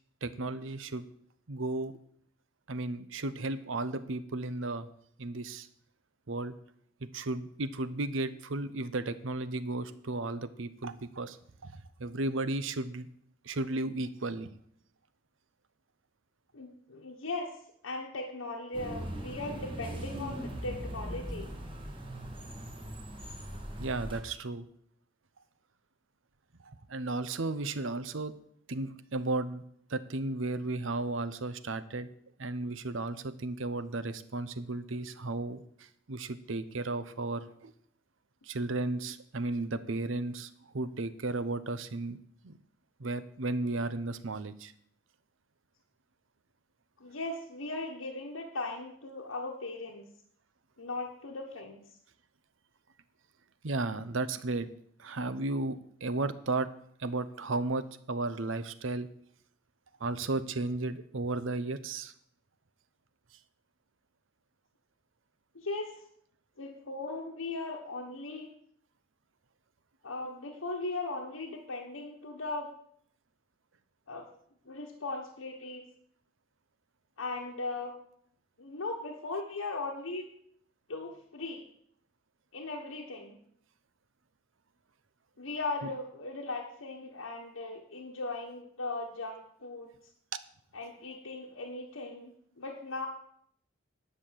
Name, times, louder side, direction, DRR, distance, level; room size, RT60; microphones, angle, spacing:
voice 1, 0.2-1.0 1.5-2.0 2.7-4.9 5.2-5.7 6.3-6.5 7.0-11.4 11.6-13.1 13.4-14.5 23.8-24.7 26.6-28.3 28.7-29.6 29.9-32.1 32.4-37.7 38.4-42.2 42.4-42.5 43.0-44.7 53.6-54.7 55.0-56.7 57.0-59.1 60.0-62.1 85.8-85.9, right 2 dB, 75° right, 13 dB, 0.8 m, -34 dB
voice 2, 16.5-17.5 17.8-21.6 47.0-50.0 50.8-51.8 65.5-66.0 66.6-68.5 70.0-72.7 74.1-74.3 74.7-75.8 77.2-77.9 78.6-80.2 80.9-81.6 82.5-83.4 85.4-89.9 90.7-93.1, left 2 dB, 90° left, 0 dB, 1.3 m, -38 dB
sound 1, 18.7-24.2, right 1 dB, 25° right, 1.8 m, -40 dB
10.5 x 6.6 x 7.4 m, 0.67 s
head